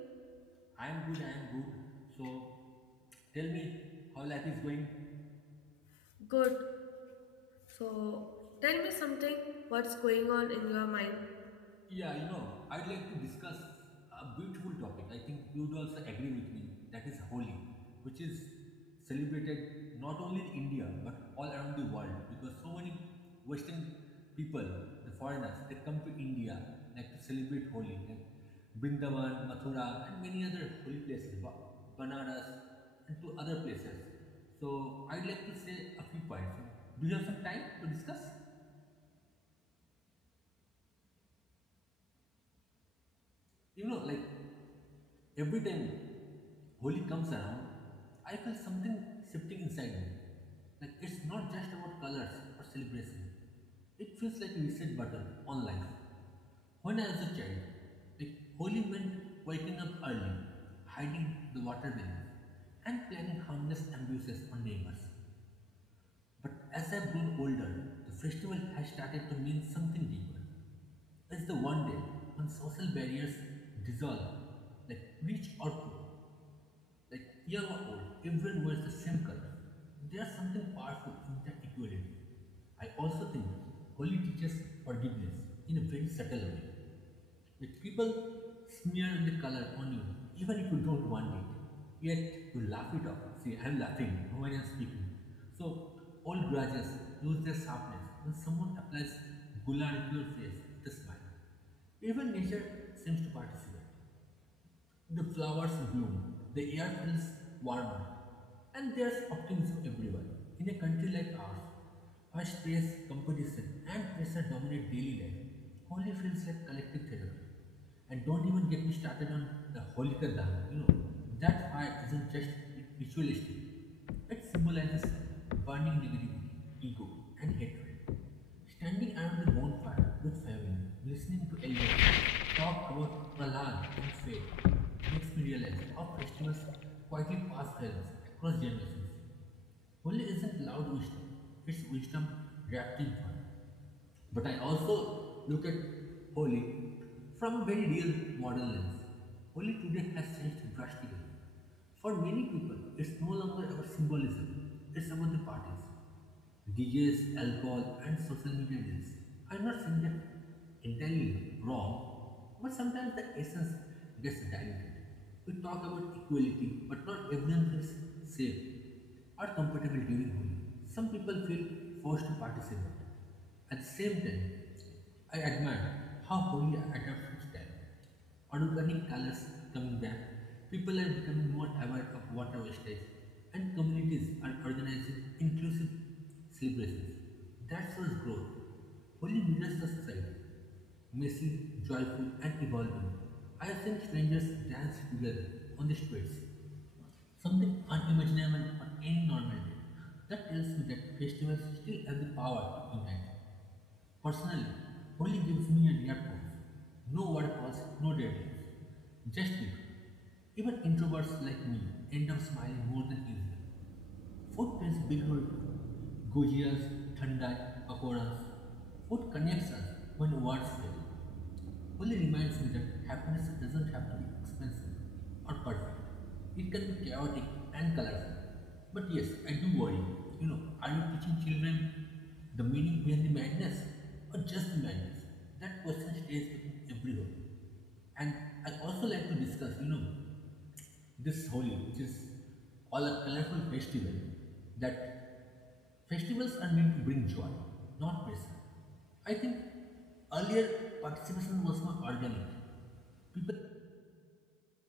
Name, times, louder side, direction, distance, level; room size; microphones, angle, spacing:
voice 1, 0.8-1.8 2.2-2.5 3.3-3.7 4.1-4.9 11.9-13.6 14.1-16.7 16.9-17.6 18.0-18.4 19.1-19.7 19.9-23.0 23.4-23.9 24.4-26.6 26.9-28.2 28.7-31.6 32.0-32.5 33.1-34.0 34.6-38.3 43.8-44.3 45.4-45.9 46.8-47.7 48.2-50.1 50.8-53.3 54.0-55.9 56.8-57.6 58.2-59.2 59.5-60.4 60.9-62.2 62.8-65.0 66.4-67.8 68.1-70.4 71.3-72.0 72.4-73.4 73.8-74.3 74.9-76.0 77.1-79.5 80.0-82.1 82.8-83.6 84.0-85.4 85.7-86.6 87.6-88.2 88.7-91.4 92.0-92.3 92.5-93.2 93.4-95.1 95.6-95.8 96.2-96.9 97.2-99.2 99.5-100.5 100.8-101.2 102.0-102.7 103.0-103.8 105.1-106.2 106.5-107.3 107.6-108.1 108.7-110.2 110.6-111.6 112.3-115.4 115.9-117.3 118.1-120.9 121.3-123.6 124.3-126.6 126.8-127.9 128.8-132.0 132.6-134.5 135.0-136.6 137.1-138.1 138.4-139.1 140.0-141.2 141.7-142.4 142.7-143.4 144.3-145.1 145.5-145.8 146.3-146.7 147.4-148.9 149.5-151.2 152.0-154.5 154.9-155.8 156.7-159.1 159.5-160.2 160.8-162.0 162.6-165.0 165.5-168.0 168.3-168.6 169.4-170.6 170.9-171.7 172.0-172.9 173.7-174.5 175.3-175.9 176.2-177.8 178.5-179.5 179.7-183.1 183.5-186.0 186.5-187.1 187.6-188.4 189.2-190.4 191.1-193.1 193.6-195.5 195.8-196.4 197.0-203.2 204.2-204.8 205.2-206.5 207.1-208.6 209.2-209.8 210.6-213.6 214.6-215.6 216.2-216.9 217.1-218.5 219.1-219.9 220.2-221.0 222.0-224.9 225.4-226.0 226.6-227.5 227.7-228.4 228.9-231.9 232.5-233.8 234.3-235.1 235.5-237.3 238.2-240.1 241.2-242.2 242.9-244.2 244.8-245.0 246.1-247.6 248.0-248.5 249.2-249.6 250.3-250.7 251.0-252.4 253.3-253.5, left 1 dB, 5° left, 1.2 m, -37 dB
voice 2, 6.3-6.6 7.8-8.3 8.6-11.3, left 10 dB, 80° left, 1.8 m, -34 dB
sound 1, 120.1-120.3 120.9-121.1 121.5-121.7 123.6-123.7 124.1-125.7 126.8-127.0 127.5-128.9 129.5-130.3 131.6-132.8 133.1-133.5 133.8-137.4 137.6-137.7, left 15 dB, 60° left, 0.6 m, -33 dB
sound 2, 213.6-228.6, right 6 dB, 45° right, 2.2 m, -46 dB
25.0 x 17.5 x 5.9 m
cardioid pair, 175°, 0 cm